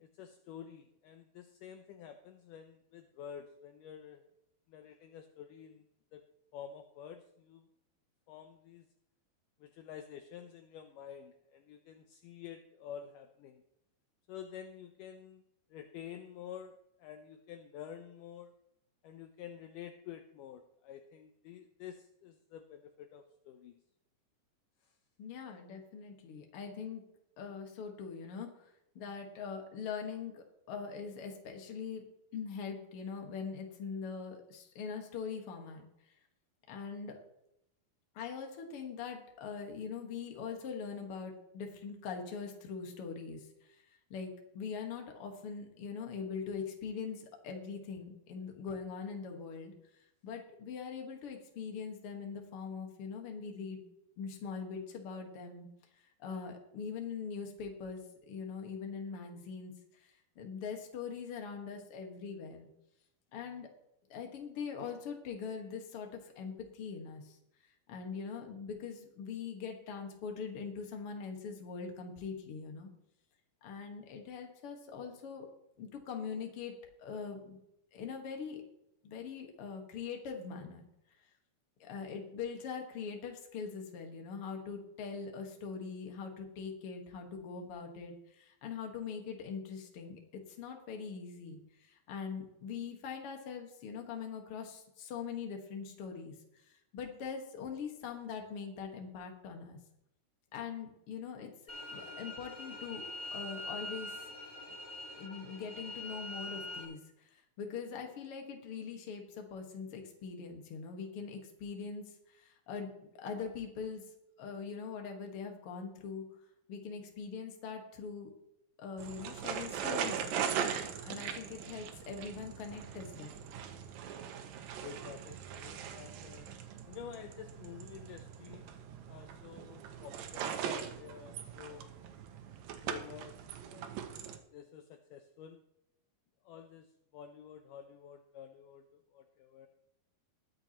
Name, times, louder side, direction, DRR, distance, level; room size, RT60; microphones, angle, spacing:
voice 1, 0.0-4.2 4.7-5.8 6.1-6.2 6.5-7.7 8.3-8.9 9.6-13.6 14.3-15.4 15.7-18.5 19.0-23.8 24.8-24.9 124.8-126.5 126.9-128.7 129.1-131.9 132.8-133.9 134.2-135.6 136.5-139.7, left 9 dB, 80° left, 7 dB, 1.9 m, -49 dB
voice 2, 25.2-27.0 27.4-28.7 29.0-32.0 32.3-35.8 36.7-37.2 38.2-43.8 44.1-49.7 50.2-53.9 54.2-55.7 56.0-62.7 63.3-63.7 64.1-67.4 67.9-72.9 73.6-75.5 75.8-77.6 77.9-78.6 79.0-80.8 81.8-90.2 90.6-99.8 100.5-101.5 101.9-103.0 103.3-104.1 105.1-114.0 114.4-116.2 116.7-118.3 118.8-123.4, left 6 dB, 50° left, 3 dB, 1.8 m, -42 dB
sound 1, 101.7-106.8, left 2 dB, 25° left, 0.7 m, -44 dB
sound 2, 119.0-134.4, right 8 dB, 75° right, 2.5 m, -40 dB
21.5 x 8.0 x 3.0 m, 0.82 s
omnidirectional pair, 4.5 m